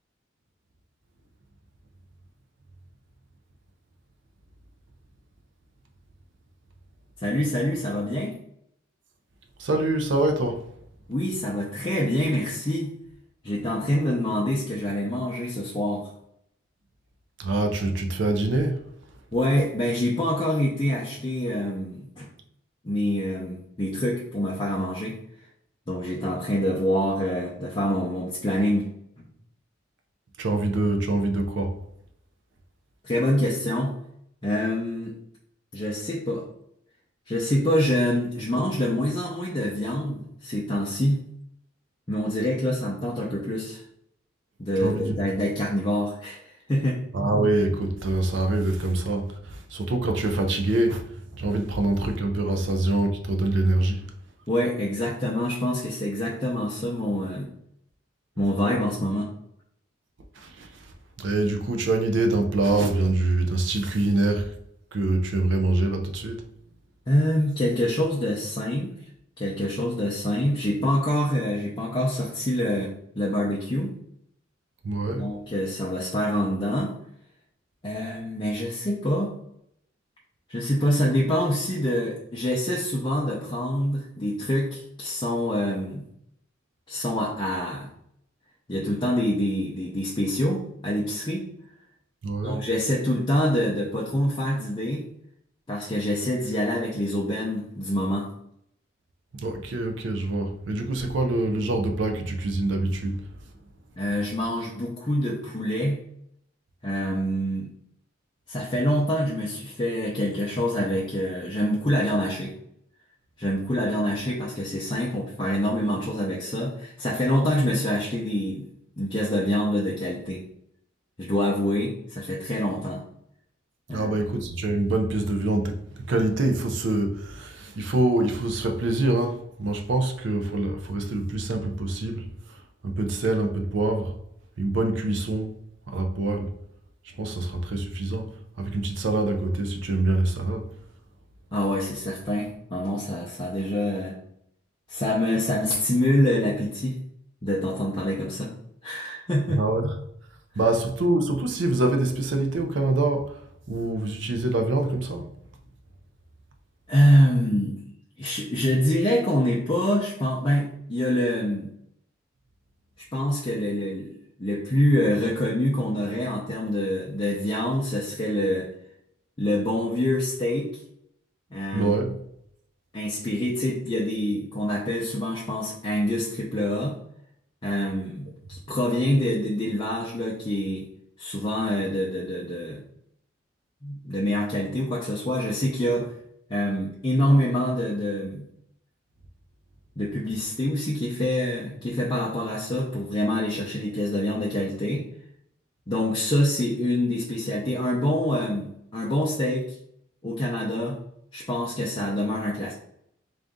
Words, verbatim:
Salut, salut, ça va bien? Salut, ça va et toi? Oui, ça va très bien, merci. J'étais en train de me demander ce que j'allais manger ce soir. Ah, tu, tu te fais à dîner? Ouais, ben j'ai pas encore été acheter euh, mes, euh, des trucs pour me faire à manger. Donc j'étais en train de voir, euh, de faire mon, mon petit planning. Tu as envie de, tu as envie de quoi? Très bonne question. Euh, je sais pas. Je sais pas, je, je mange de moins en moins de viande ces temps-ci, mais on dirait que là, ça me tente un peu plus de, Tu as envie de- de- d'être d'être carnivore. Ah oui, écoute, euh, ça arrive d'être comme ça. Surtout quand tu es fatigué, tu as envie de prendre un truc un peu rassasiant qui te donne de l'énergie. Ouais, exactement. Je pense que c'est exactement ça mon, euh, mon vibe en ce moment. Et du coup, tu as une idée d'un plat ou bien du, d'un style culinaire que tu aimerais manger là tout de suite? Euh, quelque chose de simple. Quelque chose de simple. J'ai pas encore, euh, j'ai pas encore sorti le, le barbecue. Ouais. Donc, euh, ça va se faire en dedans. Euh, mais je sais pas. Je sais pas, ça dépend aussi de. J'essaie souvent de prendre des trucs qui sont, euh, qui sont à, à- Il y a tout le temps des, des, des, des spéciaux à l'épicerie. Donc, Ouais. j'essaie tout le temps de ne pas trop me faire d'idées parce que j'essaie d'y aller avec les aubaines du moment. Ok, ok, je vois. Et du coup, c'est quoi le, le genre de plat que tu cuisines d'habitude? Euh, je mange beaucoup de poulet. Euh, Ça fait longtemps que je me suis fait quelque chose avec... euh, j'aime beaucoup la viande hachée. J'aime beaucoup la viande hachée parce que c'est simple, on peut faire énormément de choses avec ça. Ça fait longtemps que je me suis acheté des, une pièce de viande là, de qualité. Je dois avouer, ça fait très longtemps. Ah bah écoute, si tu as une bonne pièce de viande de de qualité, il faut se, il faut, il faut se faire plaisir, hein. Moi je pense qu'il faut, la- faut rester le plus simple possible. Un peu de sel, un peu de poivre, une bonne cuisson à la poêle. Je pense que ça sera très suffisant. Avec une petite salade à côté si tu aimes bien les salades. Ah ouais, c'est certain. Non, non, ça, ça a déjà... euh, Ça me, ça me stimule l'appétit de t'entendre parler comme ça. Ah ouais. Bah surtout, surtout si vous avez des spécialités au Canada où vous utilisez de la viande comme ça. Euh, je, je dirais qu'on n'est pas, je pense, ben, il y a le, je pense que le, le, le plus euh, reconnu qu'on aurait en termes de, de viande, ce serait le, le bon vieux steak, euh, Ouais. inspiré, tu sais, il y a des, qu'on appelle souvent, je pense, Angus triple A, euh, qui provient de, de- d'élevage, là, qui est souvent euh, de, de, de, de de meilleure qualité ou quoi que ce soit. Je sais qu'il y a euh, énormément de, de, de publicité aussi qui est fait, qui est fait par rapport à ça pour vraiment aller chercher des pièces de viande de qualité. Donc ça, c'est une des spécialités. Un bon, euh, un bon steak au Canada, je pense que ça demeure un classique.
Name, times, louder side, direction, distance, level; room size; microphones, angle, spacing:
voice 1, 7.2-8.3 11.1-12.9 13.4-16.1 19.3-22.3 22.8-25.1 25.9-28.9 29.2-29.3 33.0-33.9 34.4-35.2 35.7-36.5 37.3-41.2 42.1-43.8 44.6-47.3 54.5-57.5 58.4-59.3 67.1-68.9 69.4-74.0 75.2-77.0 77.8-79.4 80.5-86.1 86.9-87.9 88.7-91.5 92.4-95.1 95.7-98.3 104.0-106.0 106.8-107.7 108.5-112.5 113.4-118.7 119.0-120.4 121.2-123.0 123.9-124.1 141.5-144.2 144.9-147.0 147.4-148.5 148.8-149.6 156.9-157.8 158.2-161.7 163.1-168.7 169.4-170.7 171.5-172.0 172.9-177.0 177.6-180.9 181.2-182.8 183.8-186.1 186.5-188.4 190.0-195.0 195.9-199.8 200.2-201.0 201.3-202.7, left 1 dB, 25° left, 0.5 m, -26 dB
voice 2, 9.6-10.7 17.4-18.8 30.4-31.7 44.8-45.2 47.1-51.1 51.4-54.0 60.4-60.7 61.2-64.5 64.9-66.5 74.8-75.3 92.2-92.7 99.3-103.2 123.9-125.8 126.1-132.6 132.8-134.1 134.6-135.6 135.9-136.5 137.2-140.7 149.5-149.9 150.6-153.4 153.7-155.3 171.7-172.2, right 2 dB, 65° right, 0.5 m, -25 dB
3.8 x 2.5 x 3.5 m
head